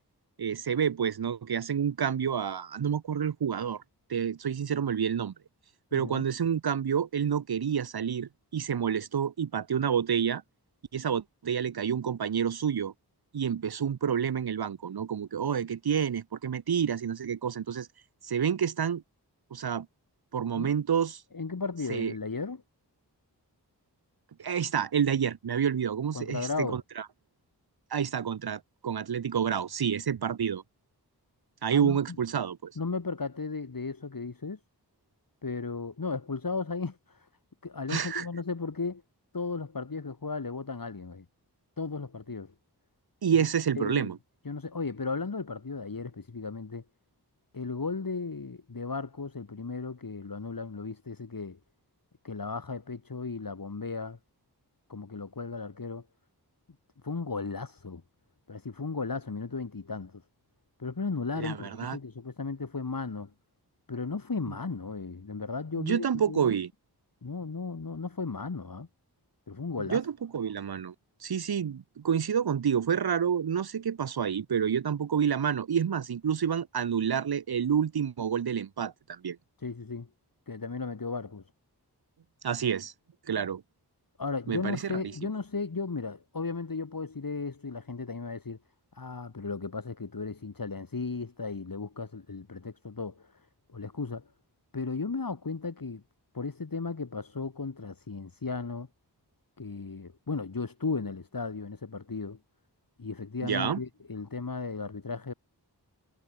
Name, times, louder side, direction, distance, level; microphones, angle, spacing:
voice 1, 0.4-3.8 4.1-5.3 5.9-10.4 10.9-12.9 13.3-17.9 18.2-19.0 19.5-19.9 20.3-21.2 21.9-22.1 24.4-27.0 27.9-30.6 31.6-32.7 37.9-38.3 43.2-44.2 61.3-62.0 65.8-66.7 69.9-70.0 70.3-70.9 71.2-79.4 82.4-82.9 83.3-83.6 84.5-85.0 103.4-103.8, right 8 dB, 65° right, 0.7 m, -29 dB
voice 2, 5.9-6.2 20.5-20.7 21.3-22.6 26.1-26.8 31.7-32.0 32.8-34.6 35.4-37.3 37.6-39.0 39.3-41.3 41.8-42.5 43.8-44.1 44.5-46.8 47.5-51.6 52.2-54.2 54.9-56.0 57.0-58.0 58.5-60.2 60.8-63.3 63.9-66.5 67.2-68.9 69.5-70.1 79.6-80.1 80.5-81.4 84.2-88.6 88.9-93.3 93.7-94.3 94.7-96.0 96.3-98.9 99.6-102.4 103.0-105.3, left 4 dB, 55° left, 1.9 m, -35 dB
wide cardioid pair, 45°, 41 cm